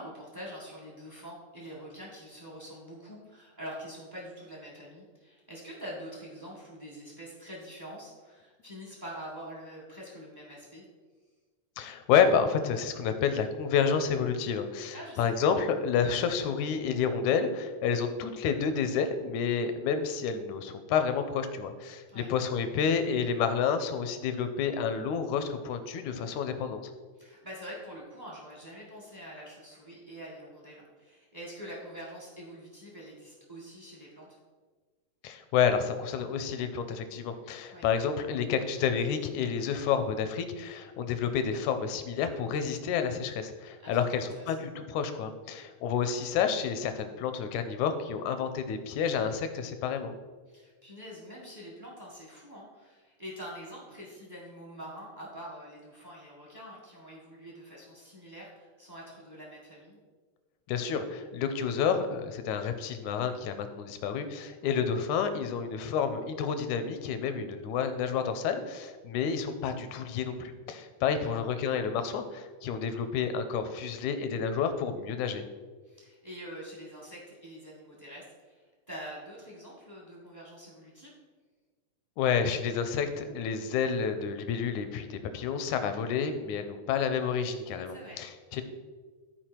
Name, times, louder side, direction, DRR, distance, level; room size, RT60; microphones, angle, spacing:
voice 1, 0.0-10.8 14.9-15.3 22.1-22.3 27.2-34.4 37.7-37.8 43.8-44.6 50.5-60.0 64.6-64.8 71.2-71.3 75.8-81.1 87.9-88.2, equal, 15° right, -4 dB, 0.9 m, -45 dB
voice 2, 11.8-26.9 35.2-50.2 60.7-75.5 82.2-88.6, left 7 dB, 80° left, 8 dB, 2.0 m, -29 dB
13.0 x 4.7 x 4.4 m, 1.4 s
omnidirectional pair, 3.5 m